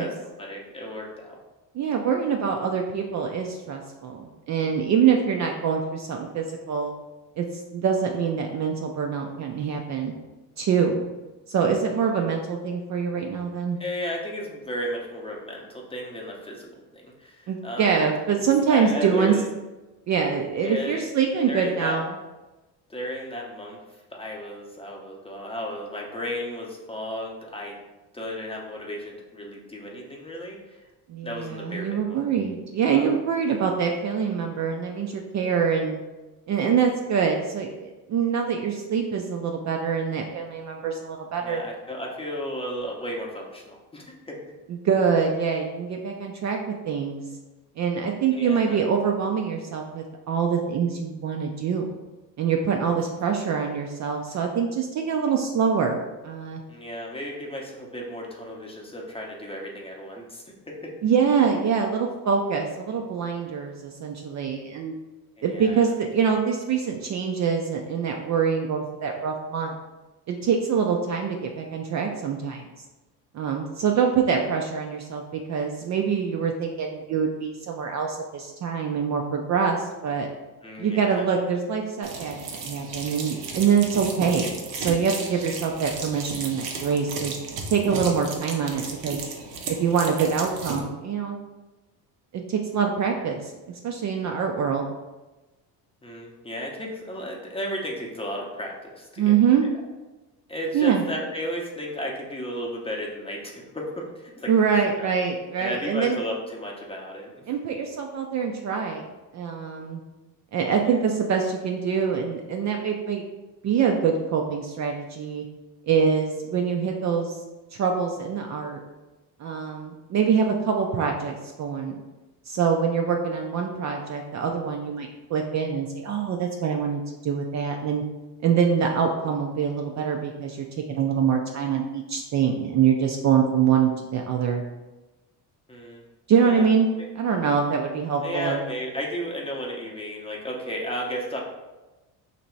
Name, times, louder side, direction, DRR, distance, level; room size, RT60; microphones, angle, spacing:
voice 1, 0.0-1.4 13.8-16.7 16.9-17.9 18.7-19.5 20.6-21.0 21.5-22.0 22.9-23.8 24.1-27.8 28.1-30.8 31.2-32.3 32.9-33.1 41.4-44.4 48.3-48.8 56.7-60.9 65.4-65.9 80.6-81.3 96.0-99.3 100.5-104.5 105.0-105.1 105.6-107.4 110.7-110.9 135.7-136.0 136.4-136.7 137.0-137.1 138.2-141.4, equal, 15° left, -1 dB, 0.7 m, -34 dB
voice 2, 1.7-6.9 7.4-7.5 7.7-10.1 10.6-11.1 11.5-13.8 17.5-19.3 20.1-22.2 31.1-36.0 36.5-41.6 44.7-47.3 47.8-51.9 52.4-56.6 61.0-64.9 65.4-69.7 70.3-72.7 73.3-80.3 80.8-82.4 82.6-87.3 87.7-89.2 89.7-91.4 92.3-93.5 93.8-94.9 99.2-99.6 100.7-101.0 104.5-106.2 107.5-109.1 109.3-110.0 110.5-113.2 113.6-115.4 115.9-117.3 117.7-118.8 119.4-122.0 122.5-128.0 128.4-134.6 136.3-138.6, right 6 dB, 40° right, 2 dB, 0.4 m, -24 dB
sound 1, 82.0-90.8, right 4 dB, 85° right, 0.8 m, -34 dB
2.9 x 2.7 x 4.4 m, 1.1 s
cardioid pair, 105°, 43 cm